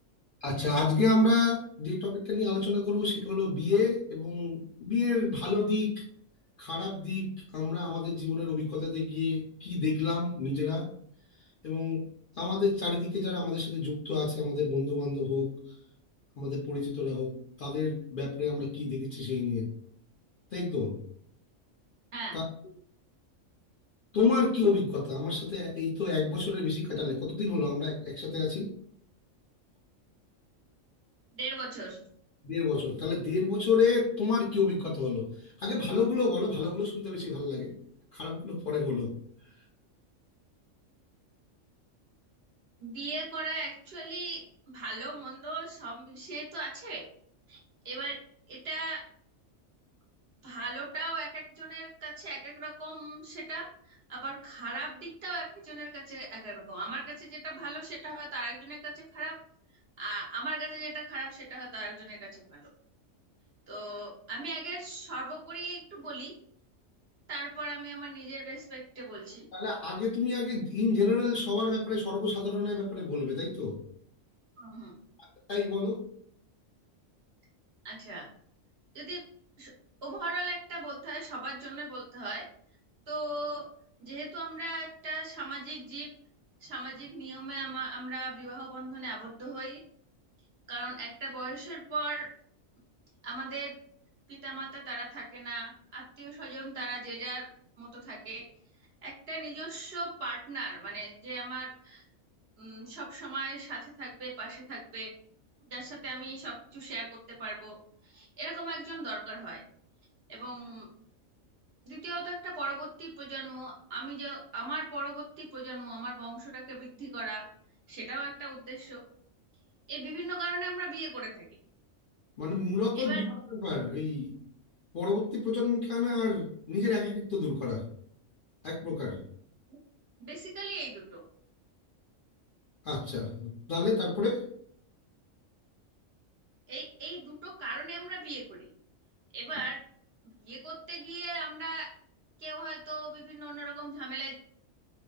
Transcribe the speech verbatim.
আচ্ছা, আজকে আমরা যে টপিকটা নিয়ে আলোচনা করবো সেটা হলো বিয়ে এবং বিয়ের ভালো দিক, খারাপ দিক, আমরা আমাদের জীবনের অভিজ্ঞতাতে গিয়ে কি দেখলাম নিজেরা, এবং আমাদের চারিদিকে যারা আমাদের সাথে যুক্ত আছে, আমাদের বন্ধু বান্ধব হোক, আমাদের পরিচিতরা হোক, তাদের ব্যাপারে আমরা কি দেখেছি সেই নিয়ে, তাই তো? হ্যাঁ। তা তোমার কি অভিজ্ঞতা আমার সাথে? এই তো এক বছরের বেশি কাটালে, কতদিন হলো আমরা এক- একসাথে আছি? দেড় বছর। দেড় বছর। তাহলে দেড় বছরে তোমার কি অভিজ্ঞতা হলো? আগে ভালোগুলো বলো, ভালোগুলো শুনতে বেশি ভালো লাগে, খারাপগুলো পরে বলো। বিয়ে করা অ্যাকচুয়ালি ভালো মন্দ সব মিশিয়ে তো আছে। এবার এটা ভালোটাও এক একজনের কাছে এক এক রকম, সেটা আবার খারাপ দিকটাও এক একজনের কাছে এক এক রকম। আমার কাছে যেটা ভালো সেটা হয়তো আরেকজনের কাছে খারাপ, আর আমার কাছে যেটা খারাপ সেটা হয়তো আরেকজনের কাছে ভালো। তো আমি আগে সর্বোপরি একটু বলি, তারপর আমি আমার নিজের রেসপেক্টে বলছি। তাহলে আগে তুমি আগে ইন জেনারেল সবার ব্যাপারে, সর্বসাধারণের ব্যাপারে বলবে, তাই তো? হুম হুম। তাই বলো। আচ্ছা, যদি ওভারঅল একটা বলতে হয়, সবার জন্য বলতে হয়, তো যেহেতু আমরা একটা সামাজিক জীব, সামাজিক নিয়মে আমা- আমরা বিবাহ বন্ধনে আবদ্ধ হই। কারণ একটা বয়সের পর আমাদের পিতামাতা তারা থাকে না, আত্মীয় স্বজন তারা যে যার মতো থাকে। একটা নিজস্ব পার্টনার, মানে যে আমার সব সময় সাথে থাকবে, পাশে থাকবে, যার সাথে আমি সবকিছু শেয়ার করতে পারবো, এরকম একজন দরকার হয়। এবং দ্বিতীয়ত একটা পরবর্তী প্রজন্ম, আমি যে আমার পরবর্তী প্রজন্ম, আমার বংশটাকে বৃদ্ধি করা, সেটাও একটা উদ্দেশ্য। এই বিভিন্ন কারণে আমরা বিয়ে করে থাকি। মানে মূলত এবার দুটো ব্যাপার, এই পরবর্তী প্রজন্মকে আনা আর নিজের একাকিত্ব দূর করা, এক প্রকার। বেসিক্যালি এই দুটো। আচ্ছা, তাহলে তারপরে? এই এই দুটো কারণে আমরা বিয়ে করি। এবার বিয়ে করতে গিয়ে আমরা কেউ হয়তো বিভিন্ন অন্যরকম ঝামেলায়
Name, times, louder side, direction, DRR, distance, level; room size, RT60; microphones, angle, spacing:
voice 1, 0.4-6.0 6.6-10.9 11.6-12.1 12.4-15.5 16.4-19.7 20.5-20.9 22.3-22.4 24.1-28.7 32.4-37.7 38.1-39.1 69.5-73.8 75.5-76.0 122.4-124.3 124.9-127.8 128.6-129.2 132.8-134.4, left 4 dB, 65° left, -3 dB, 0.5 m, -29 dB
voice 2, 31.3-32.0 42.8-44.4 44.7-47.0 47.5-47.6 47.8-48.2 48.5-49.0 50.4-59.3 60.0-62.7 63.7-66.3 67.3-69.5 74.6-74.9 77.8-78.2 78.9-79.2 79.6-79.7 80.0-82.4 83.1-83.7 84.0-86.1 86.6-89.8 90.7-92.3 93.2-93.7 94.3-97.5 97.8-98.4 99.0-102.0 102.6-105.1 105.7-107.1 107.4-107.8 108.0-109.6 110.3-110.9 111.8-117.5 117.9-119.0 119.9-121.4 122.9-123.2 130.2-131.2 136.7-138.7 139.3-139.8 140.4-141.9 142.4-144.3, right 2 dB, 60° right, -3 dB, 0.8 m, -38 dB
2.5 x 2.2 x 2.2 m, 0.63 s
omnidirectional pair, 1.3 m